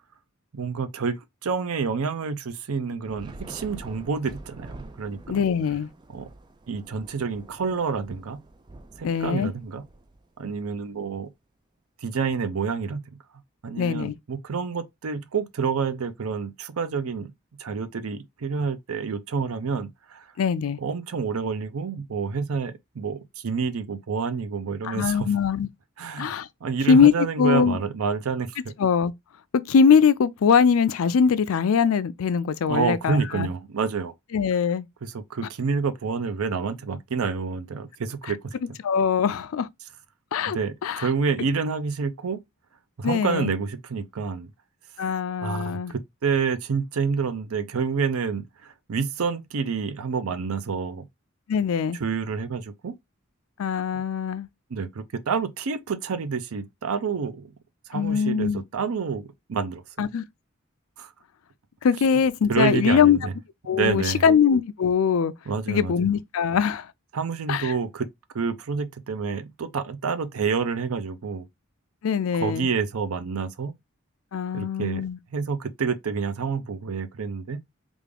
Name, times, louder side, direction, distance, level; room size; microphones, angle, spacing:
voice 1, 0.5-5.4 6.1-6.3 6.7-8.4 9.0-9.8 10.4-11.3 12.0-13.0 13.6-17.3 17.6-20.3 20.8-25.3 26.0-26.4 26.6-28.7 32.7-34.1 35.0-38.5 40.5-42.4 43.0-44.5 45.4-51.1 52.0-53.0 54.7-57.5 57.9-60.1 61.0-61.1 62.5-63.3 63.7-64.2 65.5-65.9 67.1-68.1 68.3-71.5 72.3-73.7 74.5-75.0 75.3-77.6, right 5 dB, 80° right, 0.5 m, -28 dB
Thunder / Rain, 3.1-10.6, right 2 dB, 20° right, 0.4 m, -46 dB
voice 2, 5.3-5.9 9.0-9.5 13.8-14.1 20.4-20.8 24.8-25.7 26.2-26.5 26.9-27.1 27.4-27.8 28.8-29.1 29.7-33.5 34.3-34.9 38.8-39.7 40.3-40.6 40.8-41.1 43.0-43.5 45.0-45.9 51.5-52.0 53.6-54.5 57.9-58.6 60.0-60.2 61.8-63.2 63.7-65.3 65.7-66.9 67.5-67.7 72.0-72.7 74.3-75.2, left 6 dB, 75° left, 0.4 m, -22 dB
3.5 x 2.5 x 3.4 m
head